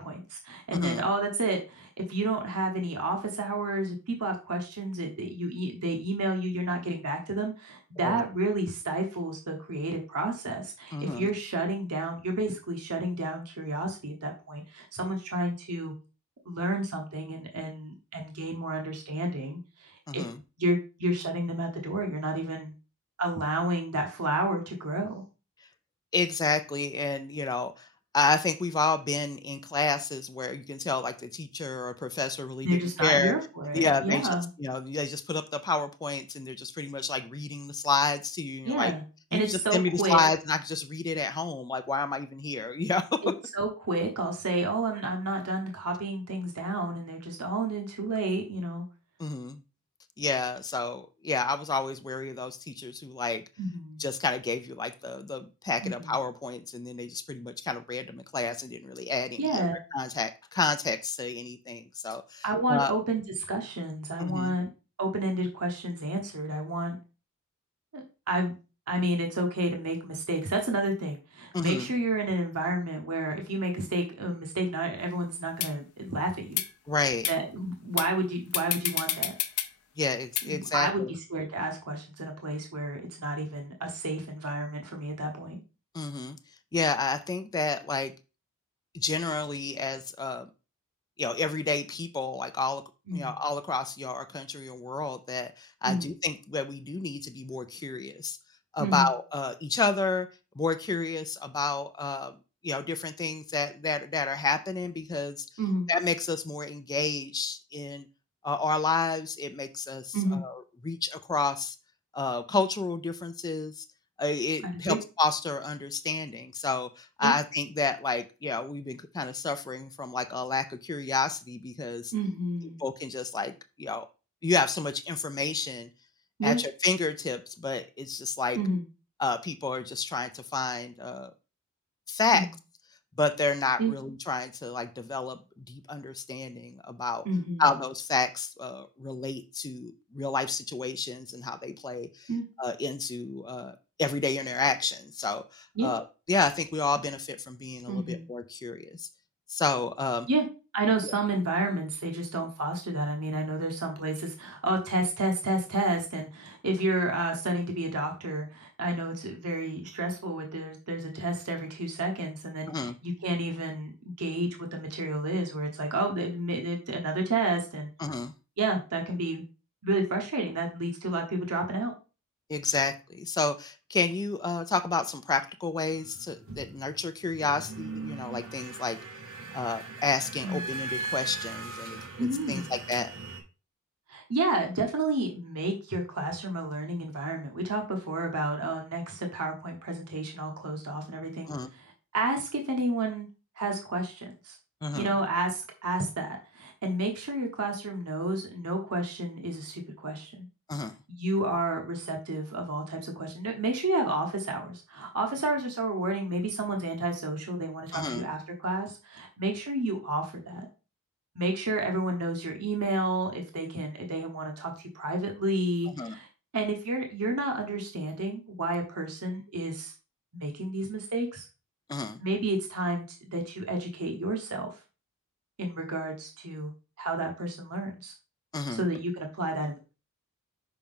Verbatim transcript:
points, and then, Mhm. oh, that's it. If you don't have any office hours, if people have questions, that that you e they email you, you're not getting back to them, Right. that really stifles the creative process. If Mhm. you're shutting down you're basically shutting down curiosity at that point. Someone's trying to learn something and and and gain more understanding. If Mhm. you're you're shutting them at the door, you're not even allowing that flower to grow. Exactly, and, you know, I think we've all been in classes where you can tell, like, the teacher or professor really They're didn't just not care. here for it. Yeah, they Yeah. just, you know, they just put up the PowerPoints, and they're just pretty much, like, reading the slides to you, and you're like, Yeah, "You and can it's just so send me the quick. slides, and I can just read it at home, like, why am I even here?" You know? It's so quick. I'll say, "Oh, I'm I'm not done copying things down," and they're just, "Oh, then too late," you know? Mhm. Yeah, so, yeah, I was always wary of those teachers who, like, Mhm. just kinda gave you, like, the the packet of Mhm. PowerPoints, and then they just pretty much kinda read them in class and didn't really add any other Yeah. contact context to anything, so, I want uh open discussions. I Mhm. want open-ended questions answered. I want uh, I I mean, it's okay to make mistakes. That's another thing. Make Mhm. sure you're in an environment where if you make a stake a mistake, not everyone's not gonna laugh at you. Right. That why would you why would you want that? Yeah, ex W I would exactly. be scared to ask questions in a place where it's not even a safe environment for me at that point. Mhm. Yeah, I I think that, like, generally as, uh, you know, everyday people, like, all ac you know, Mhm. all across, you know, our country or world, that I do Mhm. think that we do need to be more curious Mhm. about, uh, each other, more curious about, um, you know, different things that that that are happening because Mhm. that makes us more engaged in, uh, our lives. It makes us, uh, Mhm. reach across, uh, cultural differences. Uh, it I'd agree. helps foster understanding. So, Yeah. I I think that, like, yeah, we've been kinda suffering from, like, a lack of curiosity because Mhm. people can just, like, you know, you have so much information Yeah. at your fingertips, but it's just like, Mhm. uh, people are just trying to find, uh, facts, Mhm. but they're not Yeah. really trying to, like, develop deep understanding about how Mhm. those facts, uh, relate to real life situations and how they play, Yeah. uh, into, uh, everyday interactions. So, Yeah. uh, yeah, I think we all benefit from being a little bit Mhm. more curious. So, um Yeah. I know some environments, they just don't foster that. I mean, I know there's some places, "Oh, test, test, test, test," and if you're, uh, studying to be a doctor, I know it's very stressful with there's there's a test every two seconds, and then Mhm, you can't even gauge what the material is where it's like, "Oh, they've made it another test," and mhm. yeah, that can be really frustrating. That leads to a lot of people dropping out. Exactly. So, can you uh, talk about some practical ways to that nurture curiosity? You know, like things like uh, asking open-ended questions and it's, it's things like Mhm. that. Yeah, definitely make your classroom a learning environment. We talked before about uh, next to PowerPoint presentation all closed off and everything. Hmm. Ask if anyone has questions. You Hmm. know, ask ask that, and make sure your classroom knows no question is a stupid question. Hmm. You are receptive of all types of questions. No, make sure you have office hours. Office hours are so rewarding. Maybe someone's antisocial. They want to talk to you Hmm. after class. Make sure you offer that. Make sure everyone knows your email, if they can if they wanna talk to you privately, Hmm. and if you're you're not understanding why a person is making these mistakes, Hmm. maybe it's time t that you educate yourself in regards to how that person learns Hmm. so that you can apply that in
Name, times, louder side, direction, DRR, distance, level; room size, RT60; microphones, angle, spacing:
voice 1, 0.0-15.9 16.5-20.2 20.6-22.7 23.2-25.2 32.6-34.5 38.6-39.0 39.3-40.2 43.5-48.8 53.6-54.0 55.8-56.1 59.4-59.8 62.4-64.7 65.0-67.0 67.9-68.5 68.9-76.6 77.3-79.3 80.5-85.6 93.1-93.3 95.8-96.1 98.8-99.1 105.6-105.9 110.1-110.4 114.6-115.0 117.2-117.3 122.1-122.8 126.4-126.6 128.6-128.8 132.3-132.5 133.8-133.9 137.2-137.7 142.3-142.4 145.8-145.9 147.9-148.2 150.3-150.5 150.7-167.9 168.6-169.4 169.8-171.9 180.4-180.6 182.2-182.7 184.1-193.3 193.6-194.6 194.9-200.5 201.1-210.7 211.4-216.3 216.5-219.9 220.3-221.5 222.2-224.8 225.6-226.7 227.0-228.1 228.7-229.9, right 2 dB, 85° right, 3 dB, 1.1 m, -30 dB
voice 2, 0.7-1.0 8.0-8.2 10.9-11.3 20.1-20.4 26.1-27.9 28.1-33.3 33.7-34.3 34.6-38.9 39.3-43.2 49.2-49.6 50.2-53.4 54.0-59.7 59.9-62.9 64.2-64.5 71.5-71.9 76.9-77.3 80.0-81.1 85.9-86.4 86.7-88.1 88.9-90.5 91.2-92.8 93.1-98.4 98.7-100.3 100.6-102.4 102.6-105.5 105.9-108.1 108.4-111.8 112.1-113.9 114.2-122.1 122.8-124.0 124.4-125.9 126.4-128.6 129.2-131.3 132.1-132.5 133.2-137.2 137.6-142.3 142.6-146.0 146.3-149.1 149.5-150.3 151.0-151.1 162.7-163.0 168.0-168.3 172.5-179.0 179.5-183.1 191.5-191.7 194.8-195.1 200.7-200.9 207.9-208.3 216.0-216.1 221.9-222.2 228.5-228.8, left 4 dB, 15° left, 11 dB, 0.4 m, -30 dB
sound 1, 75.0-75.1 75.6-75.7 76.5-76.7 77.2-77.4 78.0-78.1 78.5-79.7 80.4-80.5, left 12 dB, 75° left, 0.7 m, -28 dB
sound 2, 175.9-183.4, right 3 dB, 60° right, 1.6 m, -39 dB
5.8 x 5.1 x 3.6 m, 0.31 s
head